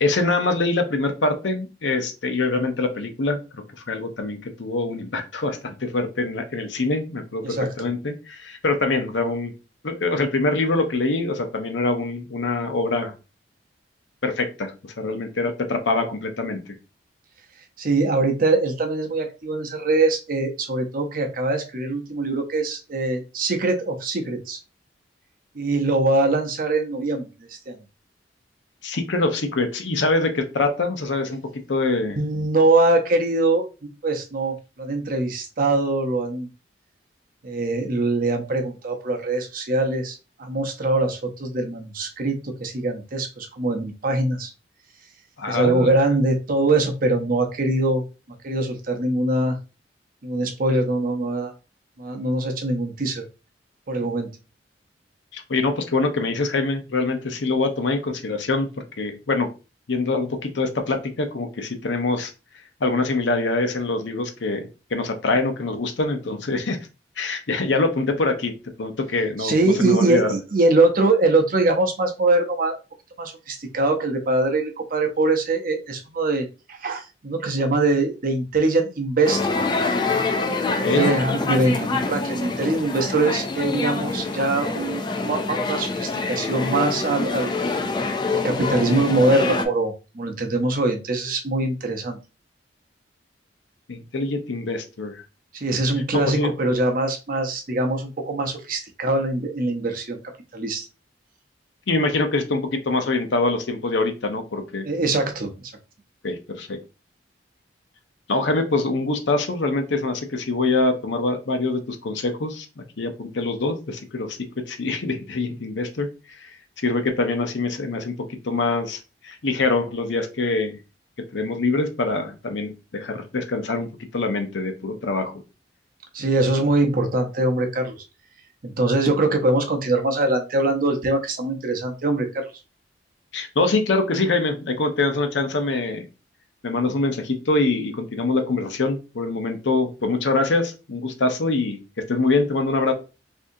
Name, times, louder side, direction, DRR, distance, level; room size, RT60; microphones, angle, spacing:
voice 1, 0.0-9.5 9.8-13.1 14.2-16.6 28.8-31.4 31.7-32.2 45.4-45.9 55.3-59.5 59.9-62.3 62.8-66.8 67.2-68.5 68.8-70.3 80.7-81.1 93.9-95.2 96.3-96.5 101.9-104.9 106.2-106.8 108.3-114.4 114.7-118.1 118.4-120.8 121.3-123.9 124.1-125.3 133.3-136.1 136.6-142.9, left 3 dB, 80° left, 6 dB, 0.7 m, -24 dB
voice 2, 17.8-24.6 25.5-27.8 32.2-36.5 37.4-44.5 45.5-48.0 48.4-49.6 50.2-51.5 52.0-53.2 53.9-54.3 69.4-72.8 73.2-79.6 80.8-87.5 88.3-92.2 95.5-100.2 100.5-100.9 104.8-105.7 126.1-128.0 128.6-132.4, right 2 dB, 50° right, 4 dB, 0.7 m, -23 dB
sound 1, 79.2-89.7, left 3 dB, 25° left, 0.4 m, -26 dB
3.5 x 2.7 x 2.7 m, 0.30 s
head